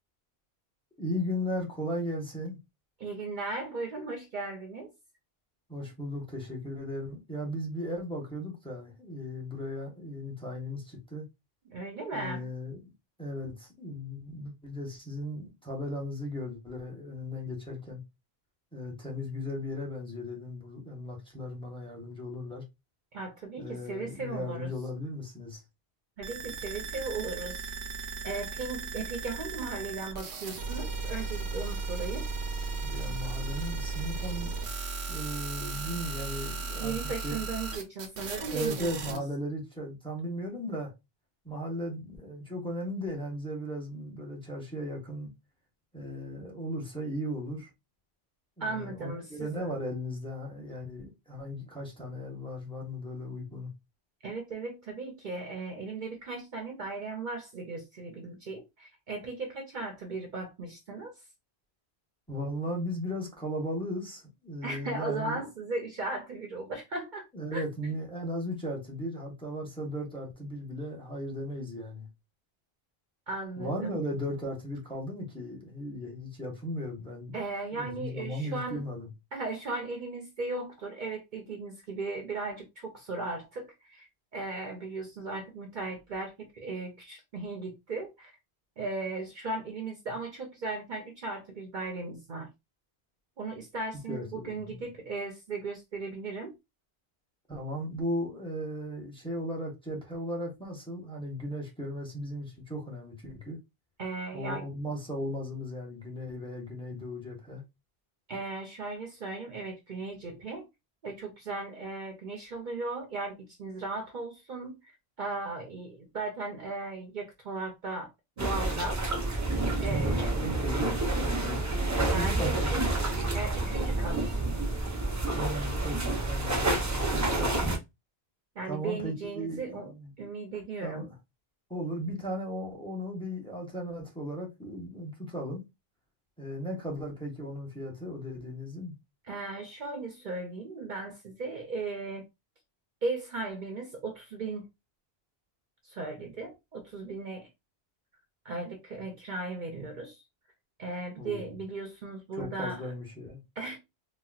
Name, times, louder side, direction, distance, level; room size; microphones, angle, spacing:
voice 1, 1.0-2.6 5.7-11.3 12.1-12.9 13.2-18.0 18.7-22.6 23.6-25.6 32.7-34.5 35.1-37.0 37.2-37.4 38.5-40.9 41.4-45.3 45.9-47.7 48.6-53.7 62.3-65.5 67.3-72.1 73.6-77.4 77.8-79.1 94.1-94.9 97.5-103.6 104.3-107.6 119.9-123.0 125.3-127.7 128.7-130.1 130.8-131.1 131.7-135.6 136.4-138.9 151.2-151.4 152.3-153.4, equal, 5° left, 0.9 m, -36 dB
voice 2, 3.0-4.9 11.7-12.4 23.1-24.7 26.2-27.7 28.2-32.3 36.8-39.2 48.6-49.7 54.2-61.1 64.6-67.6 73.3-74.0 77.3-78.8 79.3-88.3 88.8-92.5 93.4-96.5 104.0-104.6 108.3-110.7 111.0-114.9 115.2-118.1 118.4-119.0 119.8-120.3 122.0-122.8 123.3-124.4 128.6-129.9 130.2-131.0 139.3-142.3 143.0-144.7 145.8-147.5 148.4-150.2 150.8-152.8 153.6-153.8, right 3 dB, 55° right, 0.7 m, -37 dB
sound 1, 26.2-39.2, right 4 dB, 85° right, 0.9 m, -36 dB
sound 2, 118.4-127.8, right 2 dB, 25° right, 0.4 m, -29 dB
4.1 x 2.2 x 2.3 m
omnidirectional pair, 1.1 m